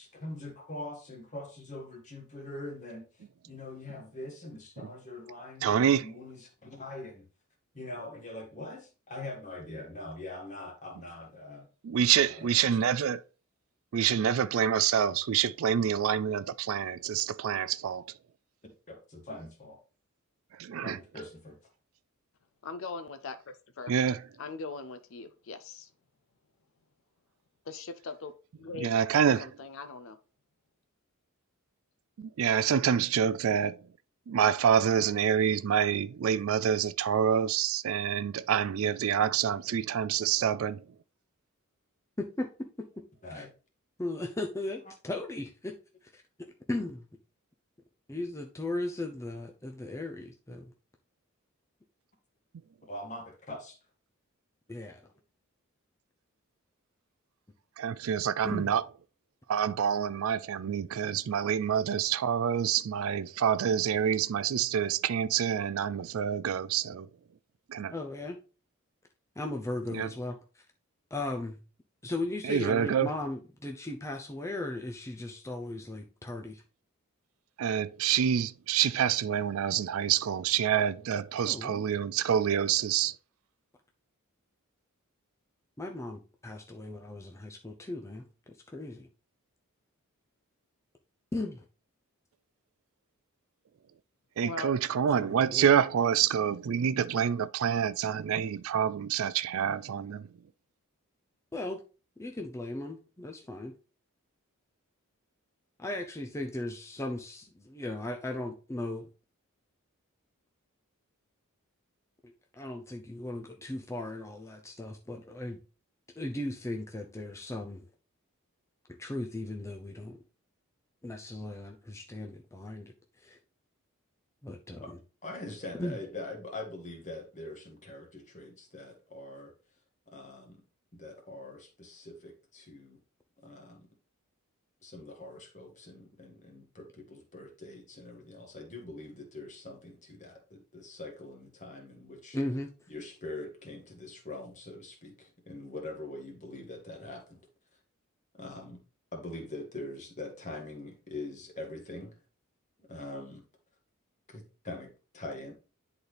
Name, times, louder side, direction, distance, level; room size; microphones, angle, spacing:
voice 1, 0.0-7.3 7.7-11.7 12.2-12.7 18.9-19.8 20.8-21.6 43.2-43.5 52.8-53.8 125.2-129.5 130.1-130.6 130.9-133.0 133.4-133.9 134.8-142.4 142.9-147.4 148.4-148.8 149.1-152.1 152.8-153.4 154.3-155.5, left 2 dB, 35° left, 1.8 m, -43 dB
voice 2, 5.6-6.1 11.8-13.2 13.9-18.1 20.5-21.0 23.9-24.2 28.7-29.5 32.2-33.8 34.3-40.9 57.8-58.8 59.5-67.1 67.7-67.9 69.9-70.1 72.4-73.1 77.6-83.2 94.4-100.3, right 8 dB, 65° right, 0.4 m, -27 dB
voice 3, 22.6-23.9 24.4-25.9 27.7-30.2 94.4-94.7, left 4 dB, 60° left, 0.5 m, -41 dB
voice 4, 42.2-42.5 42.8-43.0 43.3-43.5 44.0-45.8 46.1-46.2 46.7-47.1 48.1-50.7 54.7-55.0 58.4-58.8 67.9-68.4 69.4-70.6 71.1-71.6 72.0-76.6 81.4-81.8 85.8-89.1 91.3-91.7 95.2-95.7 101.5-101.8 102.2-103.7 105.8-109.1 112.5-115.6 116.2-117.8 119.0-120.2 121.0-123.4 124.4-124.8 125.8-125.9 142.3-142.7, left 2 dB, 15° left, 0.6 m, -37 dB
10.5 x 4.1 x 3.4 m
head